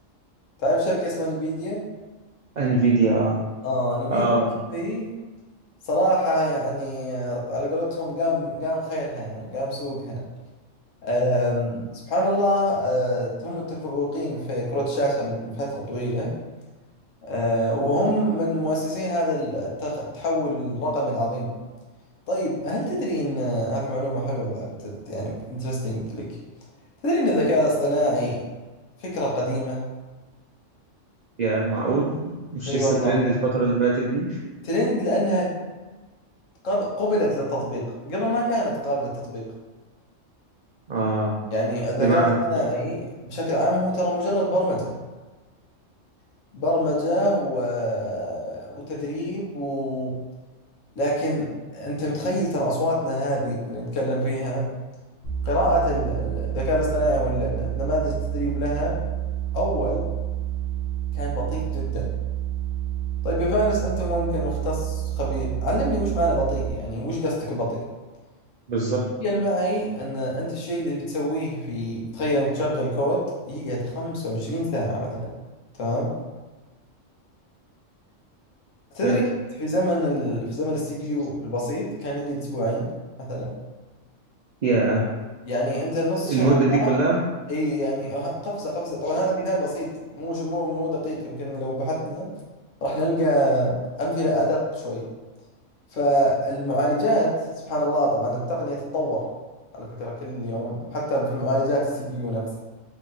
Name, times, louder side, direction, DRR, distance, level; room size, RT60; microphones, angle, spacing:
voice 1, 0.6-1.9 3.6-4.3 4.7-5.1 5.8-10.2 11.0-16.3 17.2-21.5 22.3-26.3 27.0-28.4 29.0-29.8 32.7-33.1 34.6-35.5 36.6-39.5 41.5-44.9 46.5-50.2 51.0-54.7 55.4-59.0 59.5-60.0 61.1-62.1 63.2-67.8 69.2-75.3 75.8-76.1 78.9-79.2 79.6-82.9 83.2-83.5 85.5-86.9 87.5-92.3 92.8-95.1 95.9-99.3 99.8-102.6, equal, 75° left, -4 dB, 1.2 m, -25 dB
voice 2, 2.6-3.3 4.1-4.5 31.4-34.4 40.9-41.4 42.0-42.4 68.7-69.0 79.0-79.2 84.6-85.1 86.3-87.2, right 3 dB, 65° right, -4 dB, 0.4 m, -22 dB
sound 1, 55.2-66.7, right 12 dB, 50° left, 1.2 m, -29 dB
3.0 x 2.8 x 3.8 m, 1.3 s
omnidirectional pair, 1.3 m